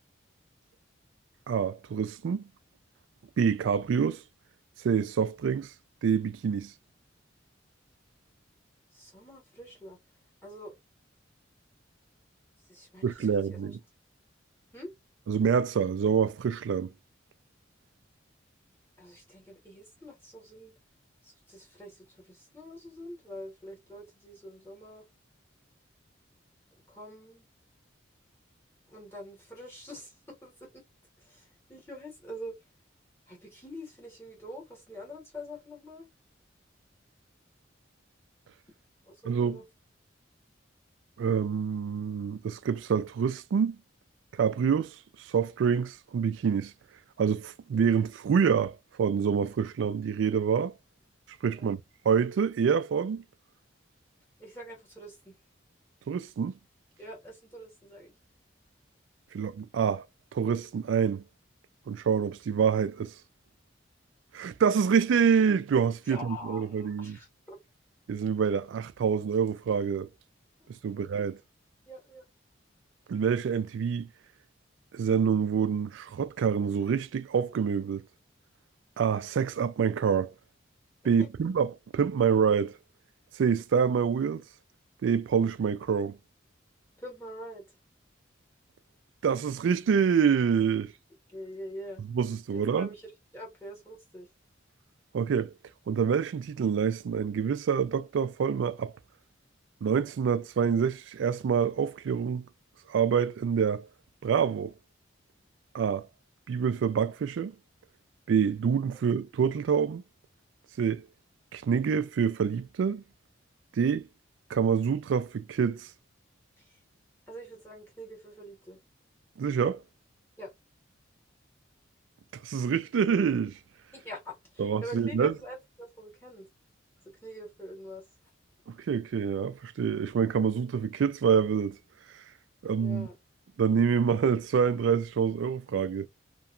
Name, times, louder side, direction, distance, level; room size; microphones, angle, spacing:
voice 1, 1.5-2.5 3.4-4.2 4.8-5.7 6.0-6.7 13.0-13.7 15.3-16.9 39.3-39.6 41.2-43.8 44.3-45.0 45.3-46.7 47.2-50.7 51.4-51.8 52.1-53.2 56.1-56.5 59.3-60.1 60.3-61.2 61.9-63.1 64.3-67.2 68.1-70.1 70.8-71.4 73.1-74.1 74.9-78.0 79.0-80.3 81.0-82.8 83.4-84.4 85.0-86.2 89.2-90.9 92.1-92.9 95.1-95.5 95.9-98.9 99.8-102.4 102.9-103.9 104.2-104.7 105.7-106.1 106.5-107.5 108.3-110.0 110.8-111.0 111.5-113.0 113.8-114.0 114.5-115.9 119.4-119.8 122.3-123.6 124.6-125.3 128.7-131.8 132.6-133.1 133.6-136.1, right 6 dB, 70° right, 0.3 m, -26 dB
voice 2, 8.9-10.0 10.4-10.7 12.7-13.8 14.7-14.9 19.0-20.7 21.2-25.0 26.9-27.4 28.9-30.8 31.2-32.5 33.3-36.1 39.0-39.6 51.4-51.8 54.4-55.3 57.0-58.1 66.0-67.6 70.8-71.0 71.9-72.2 81.2-81.3 87.0-87.6 91.3-92.0 92.7-94.3 116.6-116.8 117.3-118.8 120.4-120.5 123.9-126.5 127.2-128.0 132.8-133.2, equal, 10° left, 1.0 m, -45 dB
2.8 x 2.2 x 2.4 m
head